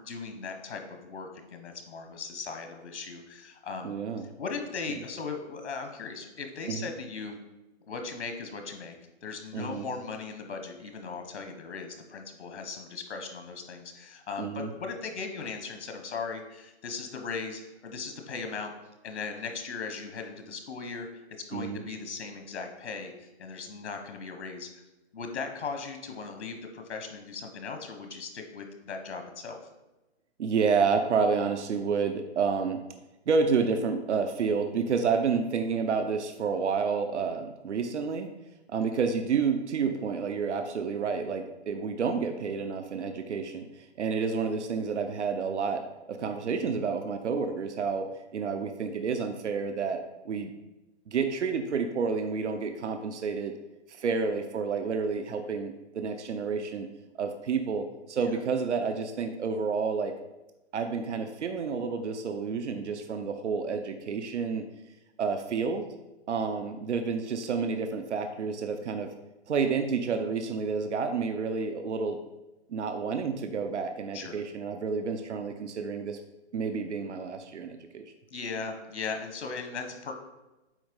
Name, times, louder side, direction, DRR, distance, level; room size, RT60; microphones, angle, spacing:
voice 1, 0.0-7.4 7.9-8.9 9.2-18.7 19.0-24.7 25.1-29.6 58.2-58.3 74.1-74.3 78.3-80.1, left 4 dB, 75° left, 5 dB, 1.4 m, -38 dB
voice 2, 3.8-4.2 6.7-6.9 9.5-9.9 14.4-14.7 21.5-21.8 30.4-32.8 33.3-38.3 38.7-45.8 46.1-48.1 48.3-50.5 51.1-53.5 53.9-56.9 57.2-60.1 60.7-64.6 65.2-65.9 66.3-69.1 69.5-72.2 72.7-76.2 76.5-78.1, right 5 dB, 80° right, 6 dB, 0.9 m, -29 dB
8.6 x 3.2 x 5.4 m, 1.0 s
hypercardioid pair, 170°, 34 cm